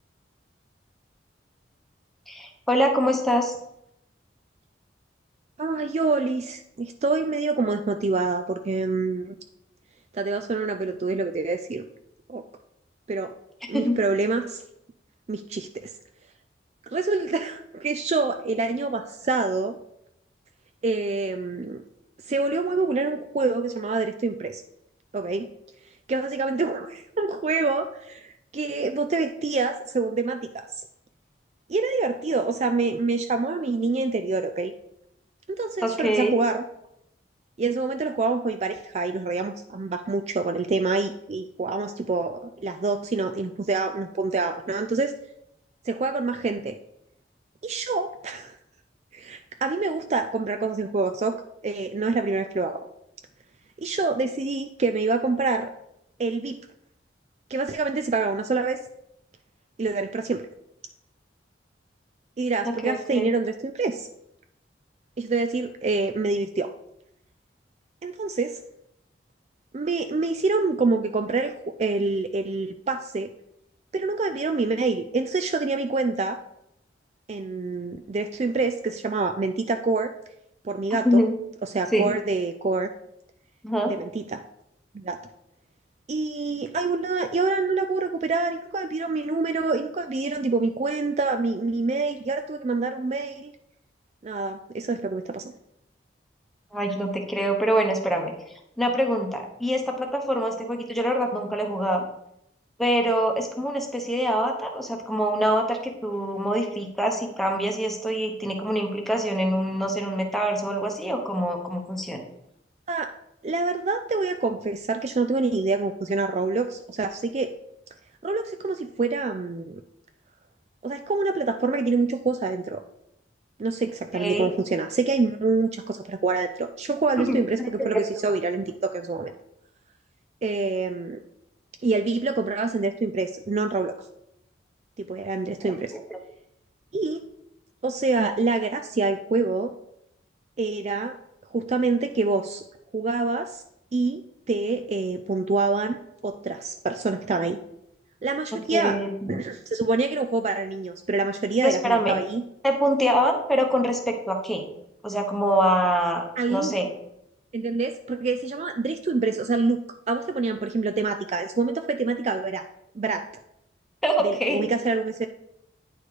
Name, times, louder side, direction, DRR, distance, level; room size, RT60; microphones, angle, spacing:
voice 1, 2.3-3.6 13.7-14.0 35.8-36.3 62.6-63.3 80.9-81.3 81.9-82.1 83.6-83.9 96.7-98.3 98.8-102.0 102.8-112.2 124.1-124.5 127.2-128.0 136.1-136.2 148.5-149.4 151.6-152.2 152.6-154.6 155.0-156.9 164.0-164.6, equal, ahead, 2 dB, 1.0 m, -25 dB
voice 2, 5.6-9.3 10.1-11.8 12.3-12.4 13.1-13.3 13.7-14.6 15.3-15.9 16.8-19.8 20.8-21.8 22.2-24.6 25.1-25.5 26.1-30.8 31.7-34.7 35.5-36.6 37.6-45.1 45.8-46.8 47.6-48.6 49.1-51.3 51.6-52.9 53.8-55.7 56.2-56.6 57.5-58.8 59.8-60.5 62.4-64.1 65.2-66.7 68.0-68.6 69.7-73.3 73.9-76.4 77.3-80.1 80.6-81.3 81.6-82.9 83.9-84.4 84.9-85.2 86.1-93.5 94.2-95.5 112.9-113.1 113.4-117.5 118.2-119.8 120.8-122.8 123.6-129.3 130.4-131.2 131.8-133.9 135.0-135.9 136.9-137.2 137.8-139.7 140.6-141.2 141.5-142.6 142.9-143.6 143.9-144.2 144.5-147.6 148.2-149.0 149.3-152.4 156.4-156.7 157.5-159.8 160.1-162.7 163.0-163.2 164.2-165.3, right 3 dB, 35° right, 8 dB, 0.4 m, -26 dB
9.3 x 4.4 x 4.8 m, 0.79 s
head